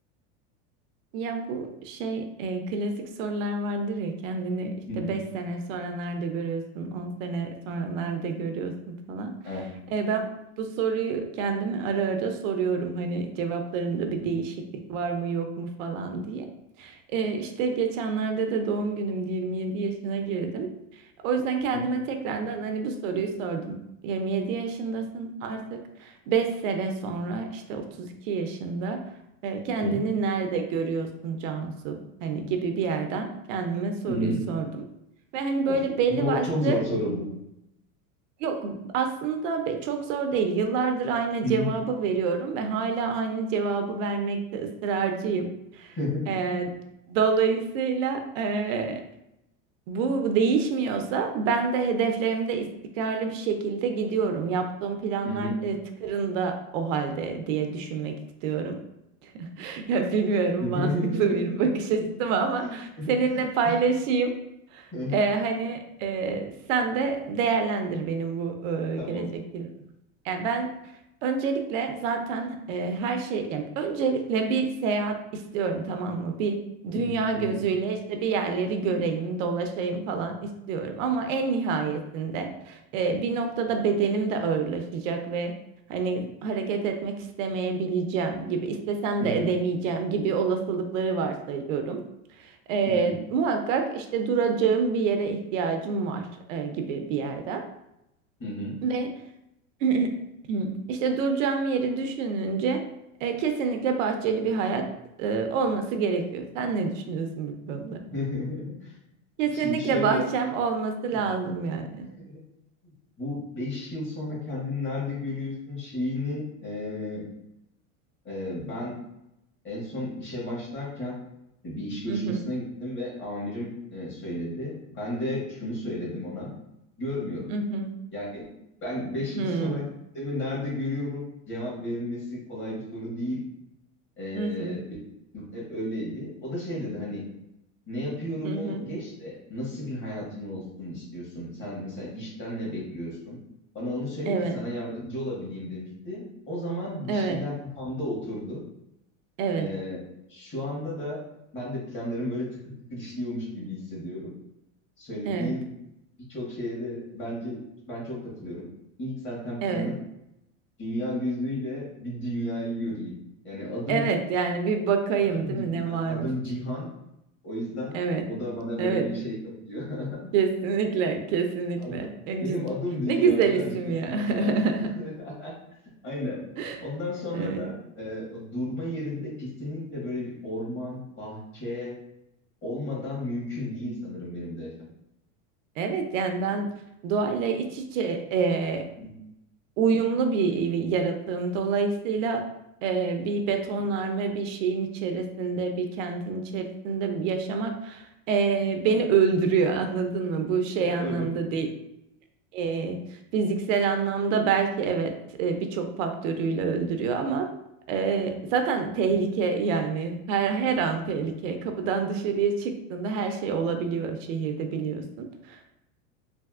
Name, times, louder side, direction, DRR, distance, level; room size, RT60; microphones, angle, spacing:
voice 1, 1.1-9.3 9.9-10.3 10.6-16.5 16.8-20.7 21.2-23.8 24.0-29.0 29.4-34.9 35.3-36.8 38.4-45.5 45.7-45.9 46.3-46.7 47.1-49.0 49.9-52.7 53.0-58.1 58.4-58.8 59.2-64.3 64.7-69.7 70.2-70.7 71.2-85.5 85.9-92.0 92.4-97.6 98.8-99.1 99.8-100.2 100.5-102.8 103.2-104.8 105.2-108.0 109.4-112.1 122.1-122.4 127.5-127.9 129.3-129.9 134.3-134.7 138.4-138.8 144.3-144.6 147.1-147.4 149.4-149.7 155.3-155.5 159.6-159.9 163.9-166.3 167.9-168.3 168.8-169.1 170.3-172.6 173.1-174.9 176.6-176.8 177.3-177.7 185.8-186.7 187.0-188.9 189.8-192.4 192.8-201.7 202.5-205.1 205.4-207.5 207.9-215.7, right 5 dB, 70° right, 5 dB, 0.6 m, -27 dB
voice 2, 34.1-34.4 35.6-35.8 36.1-37.3 41.4-41.7 45.9-46.3 55.2-55.5 60.6-62.0 62.6-62.7 63.0-63.7 64.9-65.2 69.0-69.3 76.9-77.6 78.8-78.9 89.2-89.5 92.8-93.1 98.4-98.8 108.1-109.0 109.4-110.2 111.1-111.2 112.2-112.4 112.8-112.9 113.2-117.3 118.2-119.0 119.6-121.2 121.6-126.5 127.0-127.5 128.1-128.5 128.8-129.8 130.1-133.4 134.2-134.8 135.3-137.2 137.9-143.4 143.7-148.6 149.5-150.0 150.3-151.2 151.5-152.6 152.9-154.3 155.0-155.7 156.3-157.6 157.9-158.6 159.0-160.0 160.8-163.1 163.4-164.1 165.1-166.9 167.4-168.0 168.3-170.1 171.8-172.0 172.4-175.5 176.0-176.4 176.8-182.0 182.6-184.7 189.0-189.1 200.7-201.3, left 1 dB, 30° left, -5 dB, 1.5 m, -33 dB
3.4 x 2.5 x 2.4 m, 0.84 s
supercardioid pair, 125°, 39 cm